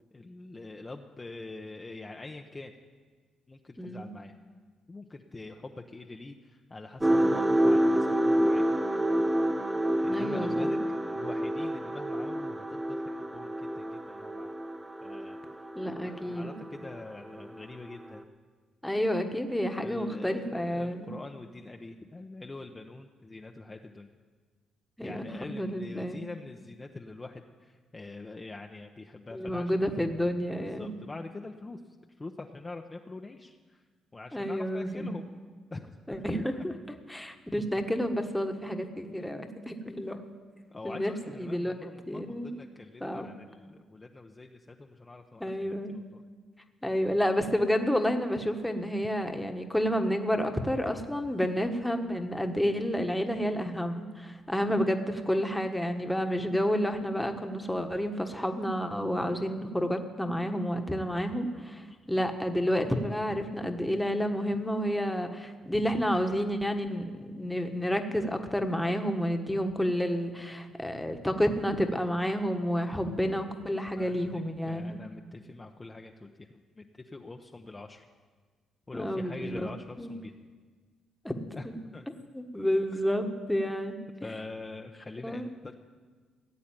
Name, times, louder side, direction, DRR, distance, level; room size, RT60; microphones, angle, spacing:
voice 1, 0.1-2.7 3.5-4.3 4.9-8.8 9.6-14.6 15.0-15.4 15.9-18.3 19.8-24.1 25.0-29.9 30.6-31.8 32.2-33.8 34.1-35.3 35.7-35.9 36.2-36.3 40.7-46.2 61.9-62.0 74.0-76.5 76.8-78.1 78.9-80.3 81.5-82.2 84.2-85.7, left 3 dB, 25° left, 3 dB, 0.8 m, -44 dB
voice 2, 3.8-4.1 10.0-10.8 15.7-16.6 18.8-21.1 25.0-26.2 29.3-30.9 34.3-35.1 36.1-36.7 37.1-40.2 40.8-41.7 42.1-42.6 43.0-43.3 45.4-46.0 46.8-75.0 78.9-79.7 80.0-80.2 81.2-81.7 82.3-84.0 85.2-85.5, equal, 5° left, 6 dB, 1.4 m, -30 dB
Residential School Underscore, 7.0-17.0 17.3-17.6 18.1-18.2, right 1 dB, 15° right, 1.0 m, -28 dB
16.0 x 8.3 x 9.0 m, 1.5 s
cardioid pair, 90°, 0 cm